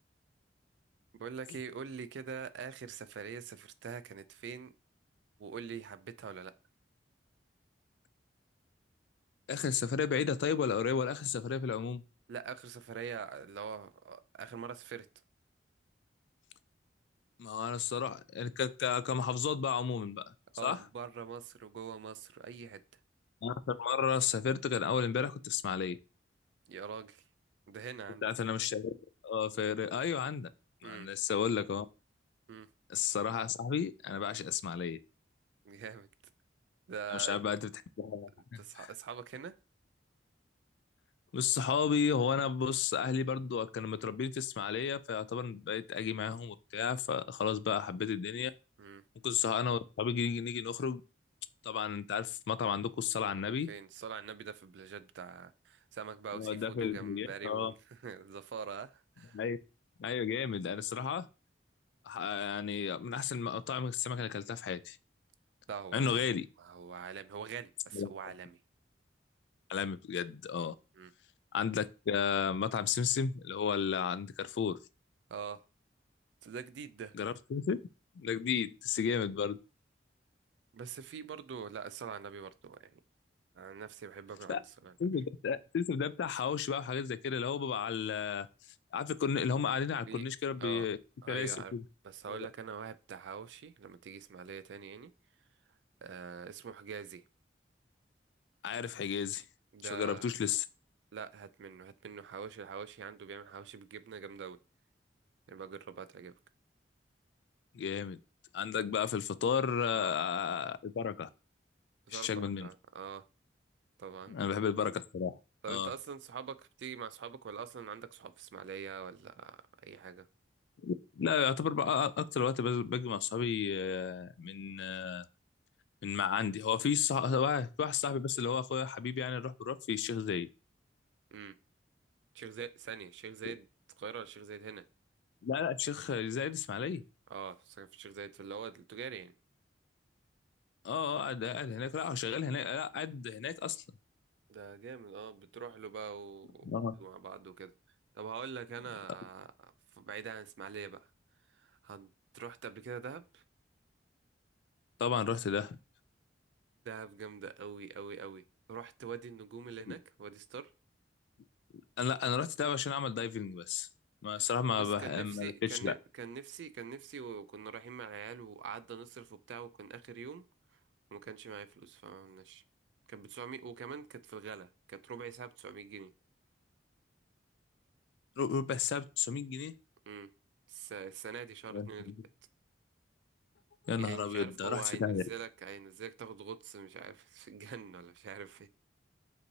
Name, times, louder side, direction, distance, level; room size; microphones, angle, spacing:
voice 1, 1.2-4.7 5.4-6.5 12.3-15.1 20.6-22.8 26.7-27.2 27.7-28.3 30.8-31.1 32.5-32.7 35.6-36.1 36.9-37.4 38.6-39.6 48.8-49.0 53.7-59.4 65.7-66.3 66.6-68.6 71.0-71.1 75.3-75.6 76.4-77.1 80.7-83.0 83.5-84.9 90.1-90.2 90.6-90.9 91.2-91.7 92.0-95.1 96.0-97.2 99.7-100.3 101.1-104.6 105.5-106.3 109.9-110.1 112.1-113.2 114.0-114.4 115.6-120.3 131.3-131.5 132.3-133.7 134.0-134.8 137.3-139.3 144.5-146.7 147.0-147.7 148.1-151.1 151.6-153.4 156.8-160.7 164.3-164.4 164.7-170.4 171.1-172.6 173.1-176.1 180.1-180.3 180.7-182.1 184.0-188.7, right 6 dB, 80° right, 0.4 m, -44 dB
voice 2, 9.5-12.0 17.4-20.2 20.6-20.8 23.4-26.0 28.2-30.5 30.8-31.9 32.9-35.0 37.1-37.7 38.0-38.9 41.3-48.5 49.2-51.0 51.6-53.7 56.3-57.7 59.3-59.6 60.0-61.3 62.1-65.0 65.9-66.5 67.9-68.1 69.7-70.7 71.5-74.8 77.1-77.8 78.2-79.6 84.5-84.6 85.0-88.5 88.9-91.0 91.3-91.8 92.3-92.4 98.6-99.4 99.9-100.6 107.7-108.2 108.5-111.3 112.1-112.7 114.3-115.4 115.7-115.9 120.8-125.2 126.0-130.5 133.5-133.6 135.4-137.0 140.8-143.8 146.7-146.9 155.0-155.8 162.0-163.9 164.2-165.9 178.4-179.7 181.7-182.1 183.9-185.2, left 7 dB, 75° left, 0.3 m, -33 dB
5.3 x 3.0 x 2.7 m
head